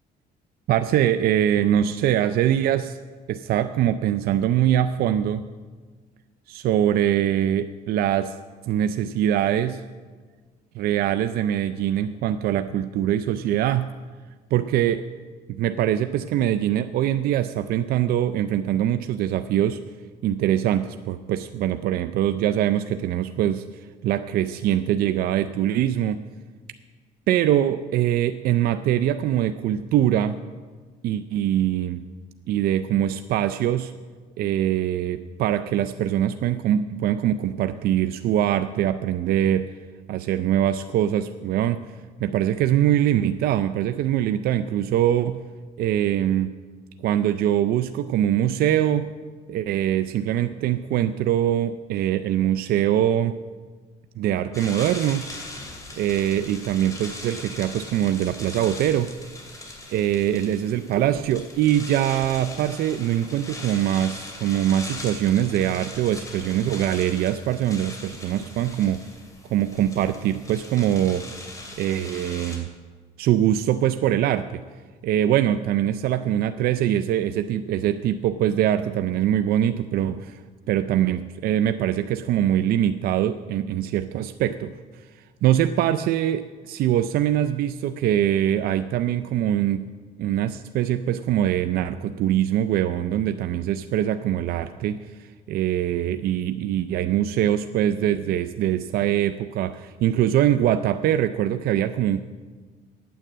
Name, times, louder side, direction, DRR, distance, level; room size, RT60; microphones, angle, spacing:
voice 1, 0.7-3.0 3.3-5.4 6.5-8.4 8.6-9.8 10.8-13.9 14.5-15.1 15.5-19.8 20.2-23.7 24.0-26.2 27.3-30.4 31.0-32.0 32.5-33.9 34.4-39.7 40.1-41.8 42.2-45.4 45.8-46.5 47.0-49.1 49.5-53.4 54.2-55.3 56.0-59.1 59.9-69.0 69.5-71.3 71.8-72.7 73.2-74.6 75.0-80.4 80.7-85.0 85.4-89.9 90.2-102.2, right 11 dB, 65° right, 11 dB, 0.4 m, -23 dB
sound 1, 54.5-72.6, left 2 dB, 20° left, 2.4 m, -40 dB
9.3 x 8.4 x 7.4 m, 1.5 s
cardioid pair, 110°, 17 cm